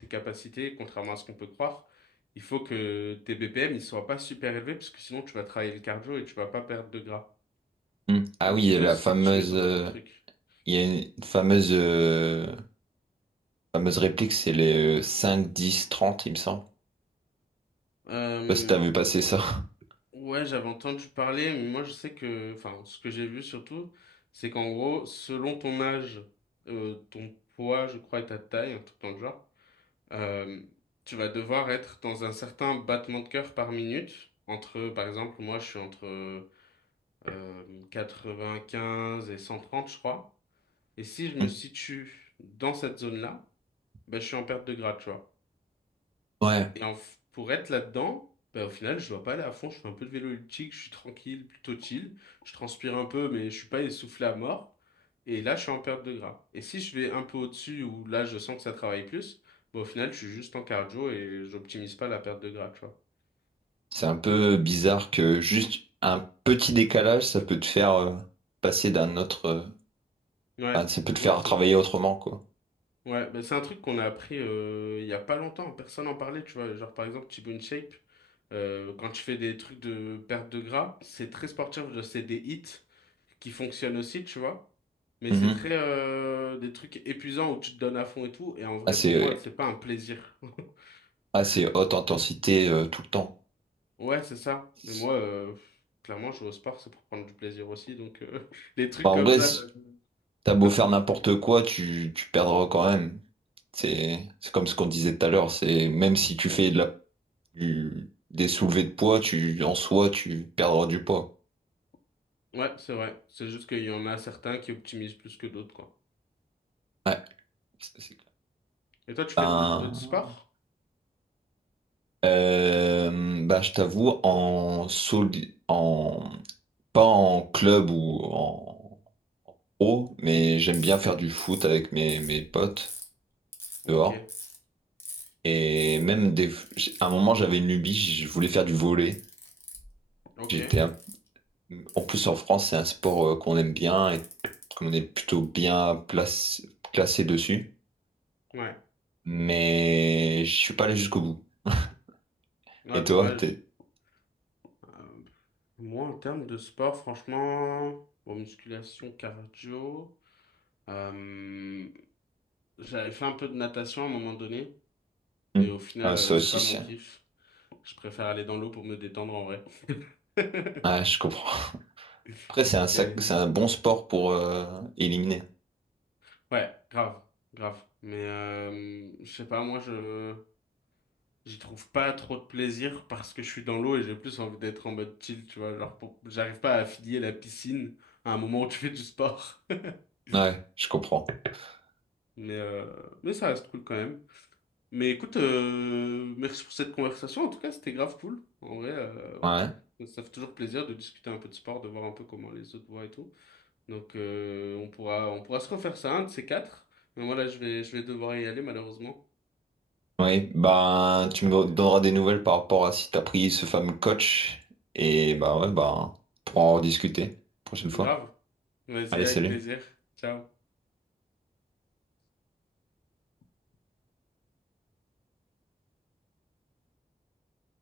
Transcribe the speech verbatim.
tes capacités, contrairement à ce qu'on peut croire, il faut que tes B P M ils soient pas super élevés parce que sinon tu vas travailler le cardio et tu vas pas perdre de gras. Hmm. Ah oui, il y a Je sais la pas si tu fameuse, vois le euh, truc. il y a une fameuse, euh, fameuse réplique, c'est les cinq dix trente il me semble. Je sais pas si t'as vu Euh, passer ça. ouais, j'avais entendu parler, mais moi je sais que, enfin, ce que j'ai vu surtout, c'est qu'en gros, selon ton âge, euh, ton poids, je crois, et ta taille, un truc dans le genre, euh, tu vas devoir être dans un certain battement de cœur par minute. Entre, par exemple, moi je suis entre euh, quatre-vingt-quinze et cent trente, je crois. Et si je me Hmm. situe dans cette zone-là, ben, je suis en perte de gras, tu vois. Ouais. Et en f- pour être là-dedans, ben, au final, je dois pas aller à fond. Je fais un peu de vélo elliptique, je suis tranquille, plutôt chill. Je transpire un peu, mais je suis pas essoufflé à mort. Et là, je suis en perte de gras. Et si je vais un peu au-dessus, où là, je sens que ça travaille plus, ben, au final, je suis juste en cardio et j'optimise pas la perte de gras, tu vois. C'est un peu bizarre que juste un petit décalage, ça peut te faire euh, passer d'un autre. euh, Ouais, Enfin, ça peut te faire travailler exactement. autrement, quoi. Ouais, ben, c'est un truc qu'on a appris euh, il y a pas longtemps. Personne n'en parlait, tu vois. Genre, par exemple, T-Bone Shape. Euh, quand tu fais des trucs de perte de gras, c'est très sportif, c'est des hits qui fonctionnent aussi, tu vois. Mais c'est très Mhm. euh, des trucs épuisants où tu te donnes à fond et tout. Et en Ah, vrai, pour c'est moi, euh, c'est pas un plaisir. ah, c'est haute intensité euh, tout le temps. Ouais, c'est ça. Mais moi, euh, clairement, je vais au sport, c'est pour prendre du plaisir aussi. Donc, euh, les trucs En comme vrai, ça, si t'as beau faire n'importe quoi, tu, tu perdras quand même. C'est, c'est comme ce qu'on disait tout à l'heure. C'est même si tu fais de la, du- des soulevés de poids, tu, en soi, tu perdras du poids. ouais, c'est vrai. C'est juste qu'il y en a certains qui optimisent plus que d'autres, quoi. Ouais, c'est c'est clair. Et toi, tu fais de- d'autres Ben, sports? euh, bah, je t'avoue, en, soli- en pas en club ou en pro, mais j'aime bien faire du foot avec mes, mes potes Ok. dehors. Et même des, à un moment, j'avais une lubie, je voulais faire du volley. Ok. J'étais un- En plus, en France, c'est un sport euh, qu'on aime bien et qu'on est plutôt bien place- classé dessus. Ouais. Mais je suis pas allé jusqu'au bout. Ouais, Et toi, dommage. t'es... Euh, moi, en termes de sport, franchement, bon, musculation, cardio, euh, j'avais fait un peu de natation à un moment donné. Et Hmm. au Ah, final, euh, ça c'est aussi, pas mon c'est... kiff. Je préfère aller dans l'eau pour me détendre en vrai. Ah, je comprends. Après, c'est un, sac... c'est Et un bon sport pour euh, éliminer. ouais, grave, grave. Mais euh, je sais pas, moi, je j'y trouve pas trop de plaisir parce que je suis dans l'eau et j'ai plus envie d'être en mode chill, tu vois. Genre, pour- j'arrive pas à affilier la piscine à un moment où tu fais du sport. Ouais, je comprends. Mais, euh, mais ça reste cool quand même. Mais écoute, euh, merci pour cette conversation. En tout cas, c'était grave cool. En vrai, euh, Ouais. ça fait toujours plaisir de discuter un peu de sport, de voir un peu comment les autres voient et tout. Donc, euh, on pourra, on pourra se refaire ça, un de ces quatre. Mais moi, là, je vais, je vais devoir y aller, malheureusement. Oui, ben, tu me donneras des nouvelles par rapport à si tu as pris ce fameux coach. Et bah ouais, bah, on pourra en rediscuter prochaine fois. Grave. Vas-y, Allez, avec salut. plaisir. Ciao.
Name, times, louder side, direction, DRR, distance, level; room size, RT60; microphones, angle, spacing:
voice 1, 0.0-1.8 2.4-7.2 8.5-9.7 18.1-18.8 20.1-26.2 26.7-27.3 27.6-29.3 30.1-30.6 31.1-36.4 37.2-40.2 41.0-43.4 44.1-45.2 46.8-48.2 48.5-54.6 55.3-62.9 70.6-70.8 71.2-71.3 73.1-77.8 78.5-82.8 83.4-84.6 85.2-90.5 90.8-91.0 94.0-95.7 96.0-99.7 100.8-101.0 112.5-115.6 119.2-120.4 133.8-134.2 140.4-140.7 148.5-148.8 152.8-153.5 155.0-155.2 155.8-158.0 158.3-160.1 160.9-161.9 162.8-164.7 165.5-167.2 167.5-170.7 172.3-172.5 172.9-173.2 176.2-177.2 177.5-180.4 181.5-189.9 190.3-190.5 192.4-193.0 193.2-194.5 194.9-198.4 198.6-199.5 200.1-203.6 203.9-206.8 207.2-209.1 217.9-218.3 218.9-219.9 220.2-220.4, left 5 dB, 75° left, 8 dB, 0.4 m, -34 dB
voice 2, 8.1-9.9 10.7-12.6 13.7-16.6 18.5-19.6 41.4-41.5 46.4-46.7 63.9-68.2 68.6-69.7 70.7-72.3 85.3-85.6 88.9-89.3 91.3-93.3 94.9-95.0 99.0-99.6 100.5-103.2 103.7-106.9 107.6-108.1 108.3-111.2 117.1-117.2 118.0-118.1 119.4-120.1 122.2-126.4 126.9-128.8 129.8-132.9 133.9-134.1 135.4-139.1 140.5-140.9 141.7-144.2 144.8-146.6 146.9-147.6 149.3-151.4 151.7-151.9 152.9-153.5 165.5-165.7 166.0-166.8 170.8-171.7 172.0-172.1 172.5-175.4 190.3-191.2 191.5-191.8 199.4-199.7 210.2-214.6 214.9-216.1 216.5-217.3 217.7-218.1 219.1-219.5, right 4 dB, 35° right, 7 dB, 0.4 m, -24 dB
Ratchet pawl, 130.7-131.0 131.4-131.7 132.1-133.0 133.5-133.9 134.3-134.6 135.0-135.3 135.8-136.0 136.6-137.1 137.9-138.5 139.1-139.9 140.4-141.1 141.9-142.2 143.0-143.2 144.0-145.4, left 1 dB, 15° left, 0.7 m, -40 dB
2.1 x 2.0 x 2.9 m, 0.34 s
wide cardioid pair, 45°, 17 cm